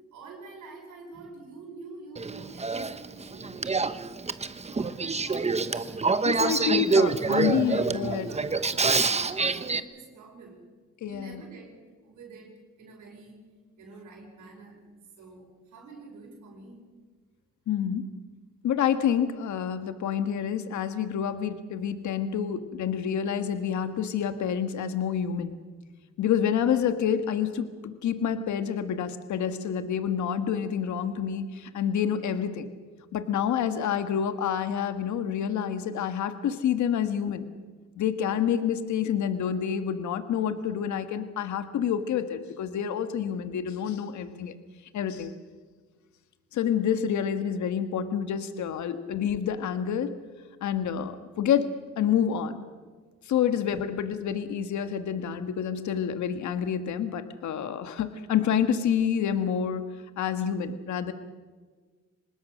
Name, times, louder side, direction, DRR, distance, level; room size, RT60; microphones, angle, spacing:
voice 1, 0.1-3.8 4.7-5.8 6.4-6.8 7.7-10.7 11.1-11.8 12.0-13.4 13.8-14.9 15.2-16.8 53.5-53.6, right 3 dB, 80° right, -1 dB, 5.6 m, -47 dB
Male speech man speaking / Female speech woman speaking / Conversation, 2.2-9.8, right 4 dB, 20° right, 1.1 m, -26 dB
voice 2, 6.2-8.3 11.0-11.4 17.7-18.1 18.6-25.5 26.2-32.7 33.1-37.4 38.0-44.5 44.9-45.3 46.5-50.2 50.6-52.6 53.2-59.9 60.2-61.1, left 8 dB, 70° left, 9 dB, 1.6 m, -28 dB
25.0 x 20.0 x 6.4 m, 1.4 s
cardioid pair, 90°, 30 cm